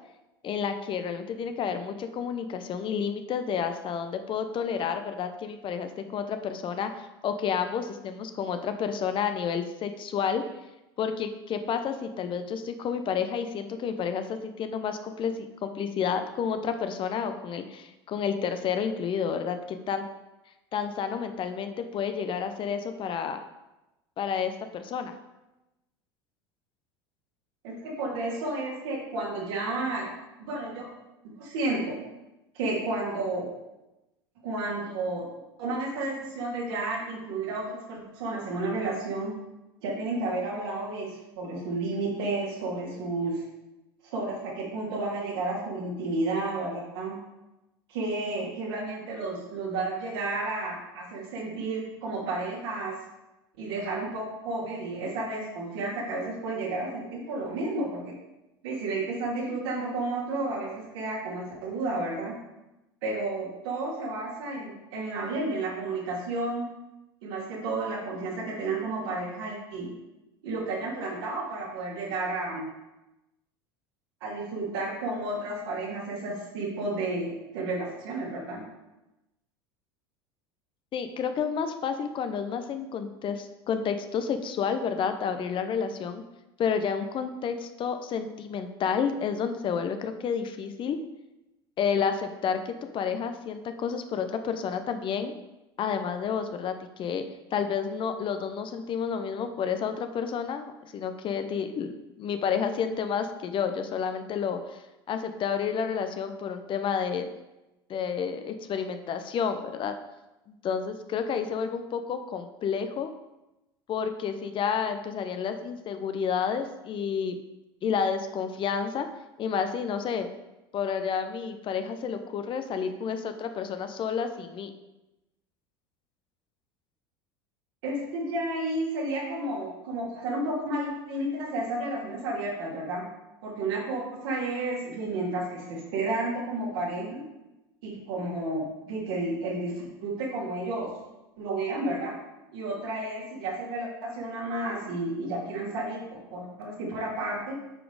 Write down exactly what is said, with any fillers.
en la que realmente tiene que haber mucha comunicación y límites de hasta dónde puedo tolerar, ¿verdad? Que mi pareja esté con otra persona o que ambos estemos con otra persona a nivel sexual. Porque, ¿qué pasa si tal vez yo estoy con mi pareja y siento que mi pareja está sintiendo más complici- complicidad con otra persona o con el, con el tercero incluido, ¿verdad? ¿Qué tan, tan sano mentalmente puede llegar a ser eso para, para esta persona? Es que por eso es que cuando ya, bueno, yo, yo siento que cuando, cuando toman esta decisión de ya incluir a otras personas en una relación, ya tienen que haber hablado de eso, sobre sus límites, sobre sus, sobre hasta qué punto van a llegar a su intimidad, ¿verdad? Que, que realmente los, los va a llegar a, a hacer sentir como parejas y dejar un poco ve, esa desconfianza que a veces pueden llegar a sentir por lo mismo, porque ve, si ven que están disfrutando con otro, a veces queda como esa duda, ¿verdad? Pero todo se basa en, en hablar, en la comunicación y más que todo en la confianza que tengan como pareja y, y lo que hayan plantado para poder llegar a, a disfrutar con otras parejas esos tipos de, de relaciones, ¿verdad? Sí, creo que es más fácil cuando es más en contes- contexto sexual, ¿verdad? Abrir la relación, pero ya en un contexto sentimental es donde se vuelve, creo que difícil el aceptar que tu pareja sienta cosas por otra persona también, además de vos, ¿verdad? Y que tal vez no, los dos no sentimos lo mismo por esa otra persona, sino que di- mi pareja siente más que yo. Yo solamente lo acepté abrir la relación por un tema de, de experimentación, ¿verdad? Entonces creo que ahí se vuelve un poco complejo porque si ya empezarían las inseguridades y, y la desconfianza, y más si, no sé, por allá a mi pareja se le ocurre salir con esta otra persona sola sin mí. Es que ya ahí sería como, como pasar un poco más límites hacia esas relaciones abiertas, ¿verdad? Porque una cosa es, bien, mientras que se esté dando como pareja y como bien, que el, el disfrute como ellos lo vean, ¿verdad? Y otra es si ya se relacionan más y, y ya quieren salir por cosas así por aparte,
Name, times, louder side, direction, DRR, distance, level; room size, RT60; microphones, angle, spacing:
voice 1, 0.4-10.4 11.0-15.3 15.6-20.0 20.7-23.4 24.2-25.1 80.9-86.2 86.6-91.0 91.8-92.6 92.9-95.3 95.8-97.2 97.5-101.9 102.2-107.3 107.9-109.9 110.5-113.1 113.9-117.4 117.8-119.1 119.4-120.3 120.7-124.7, left 7 dB, 40° left, 8 dB, 0.8 m, -30 dB
voice 2, 27.6-30.1 30.4-30.9 31.4-32.0 32.5-33.5 34.4-35.2 35.6-39.3 39.8-43.5 44.0-47.2 47.9-53.0 53.6-58.0 58.6-62.3 63.0-66.7 67.2-69.9 70.4-72.7 74.2-78.6 127.8-133.1 133.4-137.2 137.8-140.9 141.4-142.1 142.5-146.0 146.3-147.5, right 2 dB, 70° right, -3 dB, 2.8 m, -32 dB
8.6 x 5.1 x 4.9 m, 0.99 s
hypercardioid pair, 80°, 13 cm